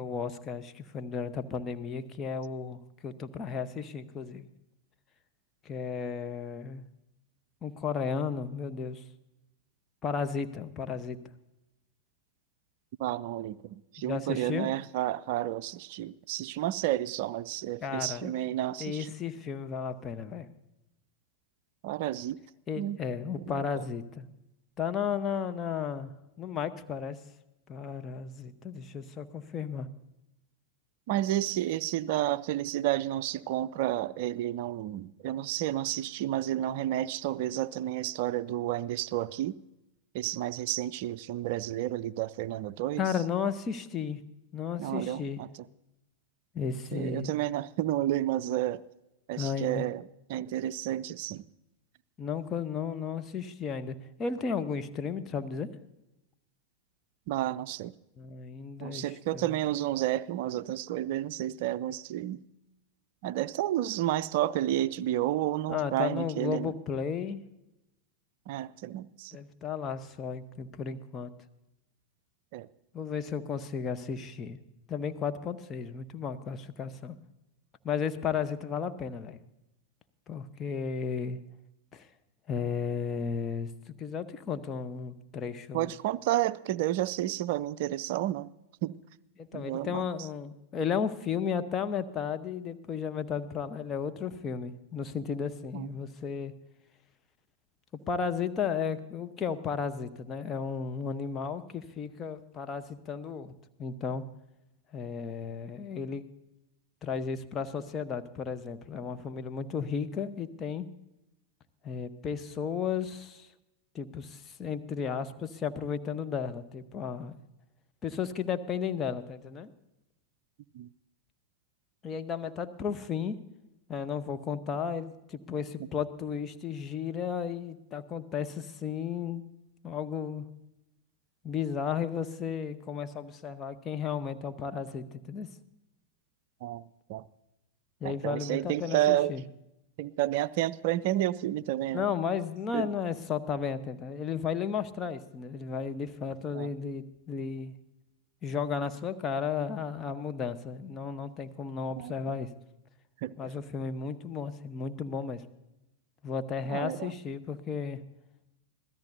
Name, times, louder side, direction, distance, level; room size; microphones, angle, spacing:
voice 1, 0.0-4.5 5.6-6.8 7.6-9.0 10.0-11.2 14.1-14.7 17.8-18.3 18.8-20.5 22.7-24.2 24.8-26.1 26.4-27.2 27.7-29.9 43.0-44.2 44.5-45.4 46.5-47.3 49.4-49.9 52.2-55.7 58.2-59.5 65.7-67.4 69.3-71.3 72.9-74.6 74.9-77.2 77.8-79.4 80.3-81.4 81.9-82.1 82.5-85.9 89.4-96.5 98.1-103.5 103.8-104.2 104.9-106.2 107.0-110.9 111.8-113.5 113.9-117.3 118.0-119.7 122.0-123.4 123.9-129.4 129.8-130.5 131.4-135.5 138.0-139.4 141.9-147.7 148.4-152.5 153.4-155.4 156.2-158.0, left 6 dB, 25° left, 1.0 m, -34 dB
voice 2, 13.0-19.1 21.8-22.4 22.8-23.0 23.8-23.9 31.1-39.6 40.1-43.0 44.8-45.5 46.9-48.8 49.3-50.0 50.3-51.4 57.3-57.9 58.8-62.4 63.2-66.7 68.5-69.4 72.5-72.7 85.7-88.5 88.8-89.0 89.5-90.1 95.7-95.9 120.7-120.9 136.6-136.8 137.1-137.2 138.0-139.3 140.0-142.1 142.7-142.9 146.5-146.7 152.0-152.1 153.2-153.4 156.7-157.1, right 13 dB, 50° right, 0.5 m, -31 dB
24.5 x 16.5 x 2.7 m
figure-of-eight pair, 90°, 0 cm